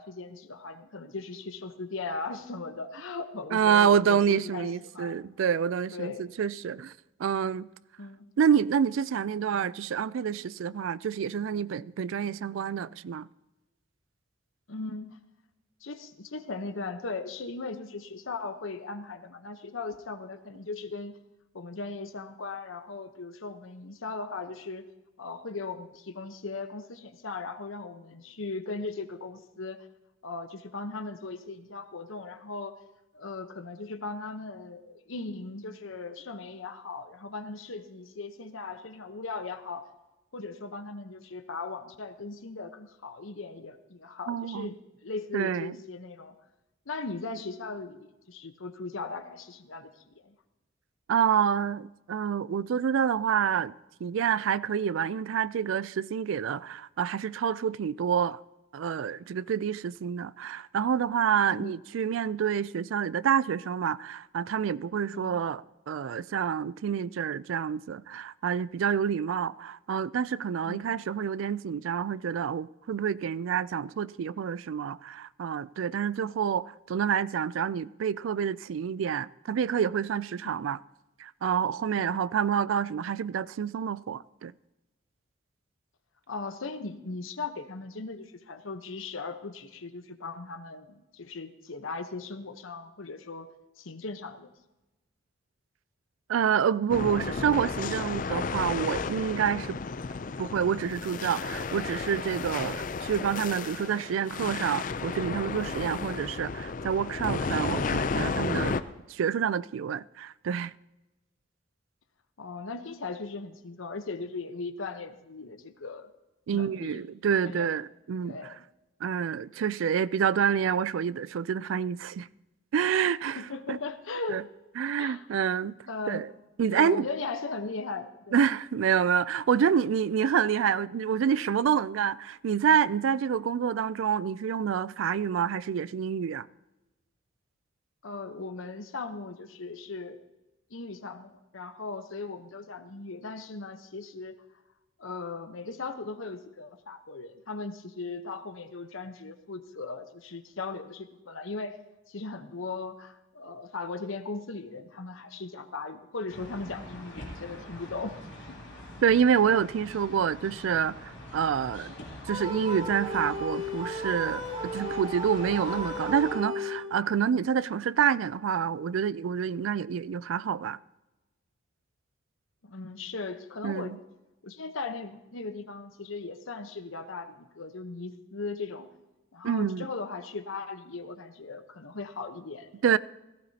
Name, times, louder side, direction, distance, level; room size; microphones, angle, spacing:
voice 1, 0.0-5.2 5.9-6.2 8.0-8.3 14.7-15.2 15.8-21.1 21.5-24.8 25.2-29.9 30.2-32.7 33.1-39.9 40.3-44.8 45.0-46.3 46.9-50.3 61.5-61.8 65.1-65.4 70.7-70.9 80.4-80.6 82.0-82.2 86.3-93.5 93.8-94.5 112.4-116.1 116.5-117.0 117.4-117.7 118.2-118.6 123.3-124.5 125.0-125.3 125.6-126.3 126.7-128.4 138.0-140.2 140.7-144.3 145.0-151.8 152.1-158.2 158.5-158.6 172.6-173.9 174.4-178.9 179.3-182.7, left 3 dB, 90° left, 0.9 m, -38 dB
voice 2, 3.5-6.9 7.2-7.7 8.4-13.3 44.3-44.7 45.3-45.7 51.1-53.7 54.0-58.4 58.7-80.8 81.2-84.5 96.3-99.8 100.4-108.8 109.1-110.7 116.5-118.4 119.0-122.3 122.7-123.4 123.7-123.8 124.3-124.4 124.8-125.7 126.1-126.3 126.6-127.1 128.3-136.5 159.0-161.9 162.3-170.8 173.6-174.0 179.4-179.9 182.8-183.0, right 8 dB, 80° right, 0.3 m, -27 dB
sound 1, 96.9-108.8, left 4 dB, 40° left, 0.4 m, -33 dB
sound 2, 156.3-166.4, left 1 dB, 60° left, 3.3 m, -44 dB
Win Game, 162.3-167.2, equal, 30° right, 3.6 m, -34 dB
17.0 x 15.0 x 2.8 m
head